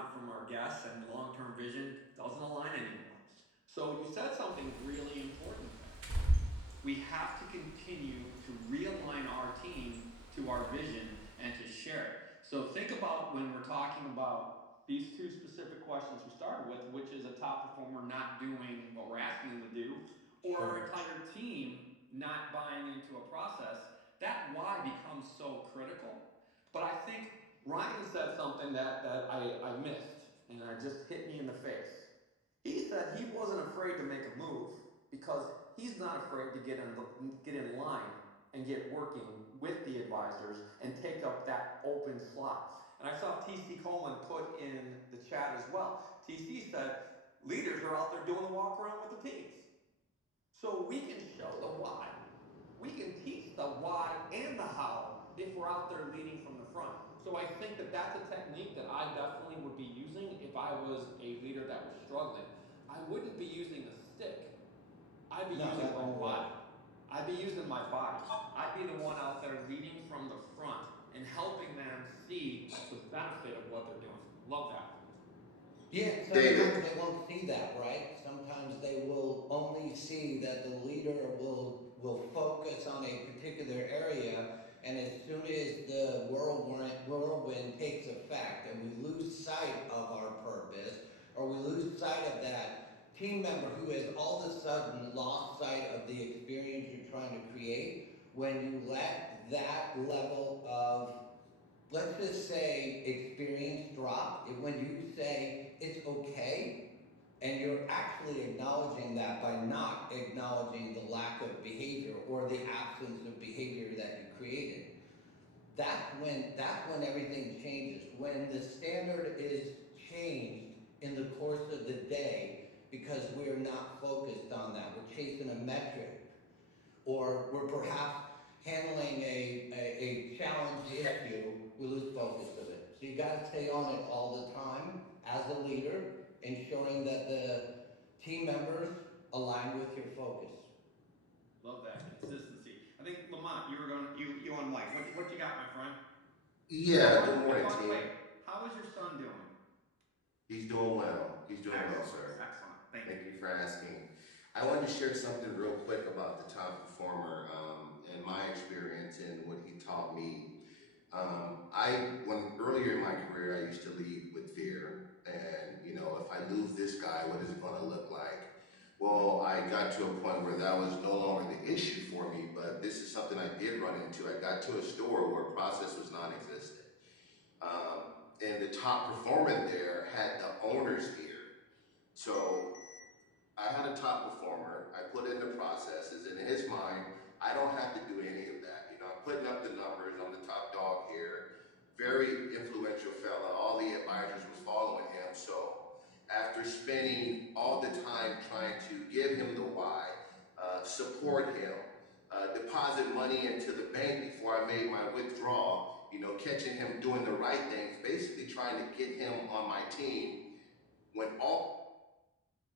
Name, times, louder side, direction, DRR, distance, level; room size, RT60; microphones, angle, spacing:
voice 1, 0.0-3.4 3.7-6.0 6.8-10.0 10.3-14.5 14.9-20.0 20.4-21.8 22.1-23.9 24.2-26.2 26.7-27.2 27.6-32.1 32.6-34.8 35.2-35.5 35.8-38.2 38.5-46.9 47.4-49.5 50.5-52.1 52.8-56.9 57.2-62.5 62.9-64.3 65.3-66.5 67.1-68.2 68.5-70.8 71.1-74.2 74.5-74.8 141.6-146.0 147.0-148.1 148.4-149.5 151.7-153.1, right 2 dB, 30° right, -1 dB, 0.3 m, -42 dB
Bird, 4.5-11.6, equal, 80° right, 0.5 m, -41 dB
voice 2, 52.4-52.9 59.8-60.5 61.4-61.6 62.7-63.0 64.8-65.3 66.9-67.1 71.2-71.4 72.1-72.2 72.7-72.9 74.3-74.5 75.1-75.9 76.3-76.7 115.1-115.3 115.7-115.8 131.0-131.1 142.2-142.3 146.7-148.0 150.5-152.3 153.1-153.2 153.4-156.7 157.0-168.4 168.7-176.7 177.1-177.2 177.6-178.1 178.4-181.5 182.2-183.0 183.6-187.0 187.4-191.4 192.0-195.7 196.1-201.9 202.3-205.8 206.1-210.4 211.1-211.6, left 3 dB, 85° left, 0 dB, 0.5 m, -36 dB
voice 3, 65.5-66.3 75.9-97.9 98.3-101.2 101.9-105.5 105.8-106.7 107.4-114.9 115.8-119.7 120.0-120.6 121.0-122.5 122.9-126.1 127.1-134.9 135.2-136.0 136.4-137.6 138.2-139.0 139.3-140.5, left 1 dB, 30° left, -2 dB, 0.5 m, -39 dB
2.9 x 2.1 x 2.7 m, 1.1 s
head